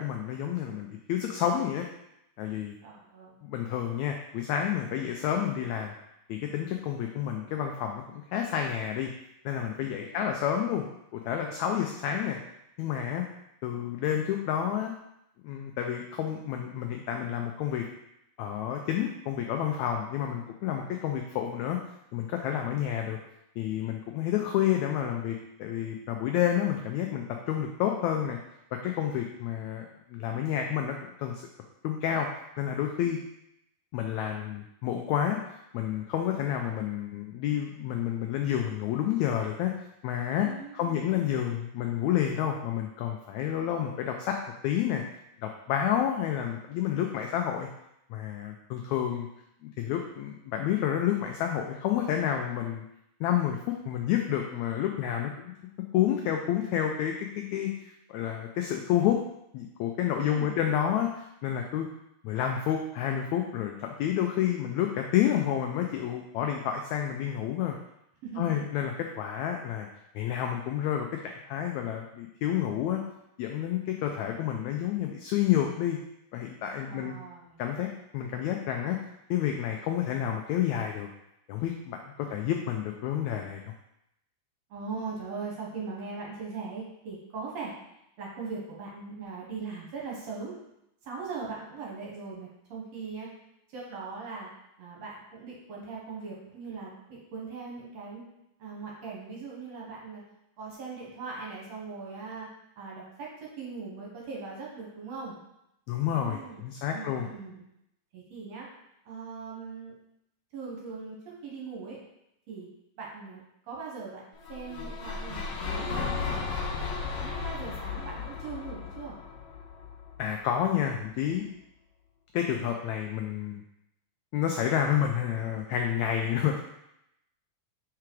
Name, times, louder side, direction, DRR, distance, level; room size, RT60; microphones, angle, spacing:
voice 1, 0.0-1.9 2.4-2.7 3.4-5.9 6.3-9.1 9.4-10.8 11.2-12.4 12.8-13.2 13.6-14.9 15.4-17.8 18.4-21.8 22.1-23.2 23.6-28.4 28.7-31.4 31.8-32.3 32.6-33.2 33.9-35.4 35.7-39.7 40.0-40.5 40.7-44.4 44.6-45.0 45.4-47.7 48.1-49.3 49.6-52.8 53.2-55.5 55.9-59.2 59.5-61.9 62.2-67.8 68.4-69.9 70.1-73.0 73.4-76.0 76.3-77.2 77.6-77.9 78.1-79.0 79.3-81.1 81.5-83.7 105.9-107.3 120.2-121.5 122.3-123.6 124.3-126.6, left 10 dB, 85° left, 3 dB, 1.6 m, -29 dB
voice 2, 2.8-3.4 10.1-10.3 40.4-41.1 56.2-56.3 60.2-60.6 68.2-68.6 76.9-77.6 82.2-82.4 84.7-87.7 88.2-90.5 91.0-93.3 93.7-94.5 94.8-98.2 98.6-100.2 100.6-102.5 102.8-105.4 106.1-107.6 108.1-108.7 109.0-109.9 110.5-112.0 112.5-112.7 113.0-114.2 114.5-116.5 116.7-116.8 117.2-119.2, right 4 dB, 65° right, -3 dB, 2.0 m, -40 dB
sound 1, 114.4-120.6, left 5 dB, 70° left, 1.9 m, -35 dB
4.8 x 4.7 x 4.5 m, 0.82 s
omnidirectional pair, 3.8 m